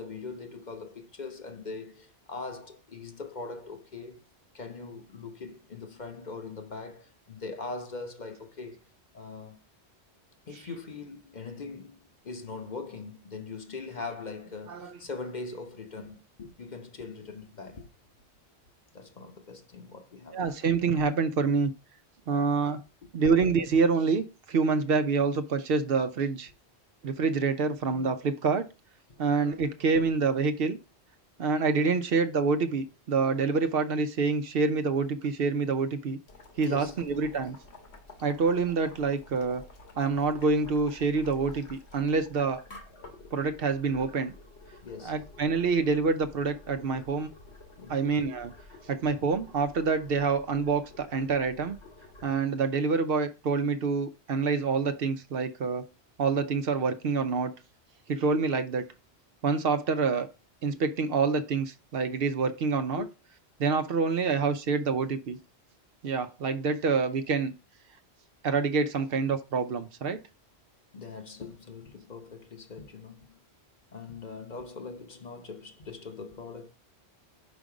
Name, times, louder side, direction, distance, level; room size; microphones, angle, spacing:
voice 1, 0.0-4.2 4.5-8.8 9.1-9.6 10.5-12.0 12.2-17.9 18.9-20.4 23.0-23.1 29.5-29.6 36.6-37.1 44.8-45.2 47.8-48.2 63.0-63.1 70.9-73.4 73.9-76.7, left 4 dB, 45° left, 0.9 m, -41 dB
voice 2, 20.3-21.7 22.3-22.8 23.1-26.5 27.0-28.7 29.2-30.8 31.4-36.2 36.6-37.6 38.2-39.6 40.0-42.6 43.3-44.3 45.0-47.3 47.9-48.5 48.9-51.8 52.2-55.9 56.2-57.5 58.1-58.9 59.4-60.3 60.6-63.1 63.6-65.4 66.0-67.5 68.4-70.2, right 4 dB, 65° right, 0.8 m, -27 dB
Boiling, 36.3-52.3, left 2 dB, 80° left, 1.6 m, -51 dB
5.2 x 5.1 x 4.8 m
omnidirectional pair, 1.1 m